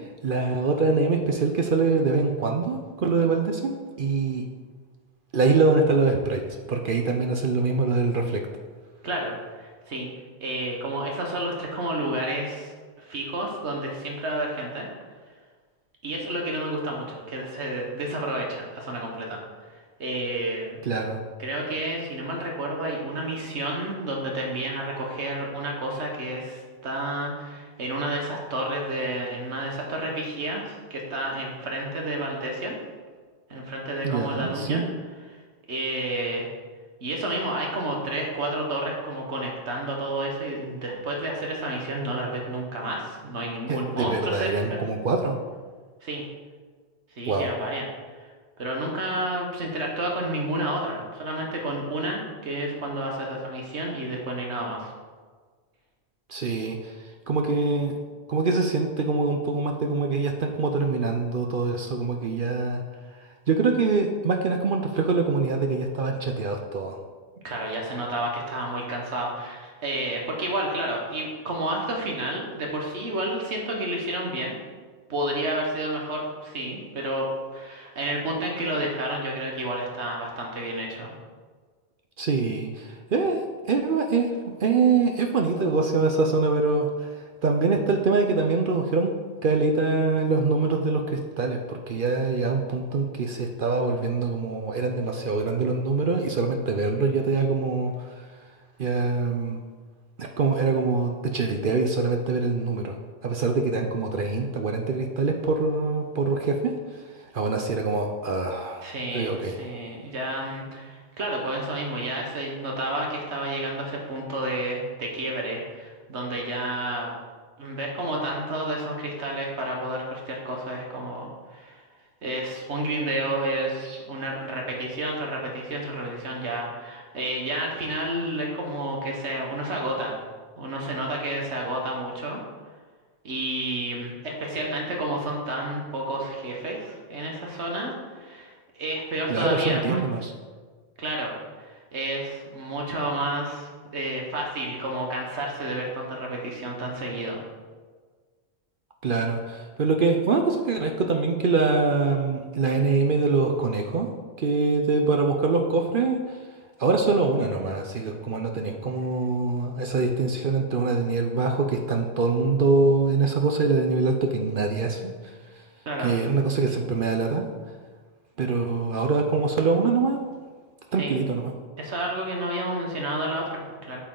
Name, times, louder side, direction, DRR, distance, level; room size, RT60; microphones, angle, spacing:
voice 1, 0.2-4.4 5.3-6.4 6.7-8.4 20.9-21.2 34.0-34.9 43.7-45.4 47.3-47.5 56.3-56.9 57.3-58.0 58.3-62.8 63.5-67.0 82.2-83.4 83.7-87.1 87.4-89.1 89.4-98.1 98.8-99.6 100.2-103.0 103.2-106.7 107.3-109.6 139.3-140.3 149.0-154.1 154.4-156.4 156.8-165.3 166.0-167.5 168.4-170.2 170.9-171.5, right 4 dB, 55° right, 3 dB, 0.8 m, -24 dB
voice 2, 9.0-10.1 10.4-12.7 13.0-14.9 16.0-19.4 20.0-20.8 21.4-32.8 33.5-34.8 35.3-35.4 35.7-36.5 37.0-44.8 46.0-46.2 47.2-47.8 48.2-48.3 48.6-54.9 67.4-74.6 75.1-77.3 77.5-81.1 108.8-117.1 117.6-121.8 122.2-130.1 130.6-132.4 133.2-140.0 141.0-147.4 165.8-166.3 171.0-171.2 171.8-174.0, right 1 dB, 80° right, 0 dB, 1.6 m, -30 dB
8.5 x 7.4 x 3.9 m, 1.5 s
omnidirectional pair, 1.1 m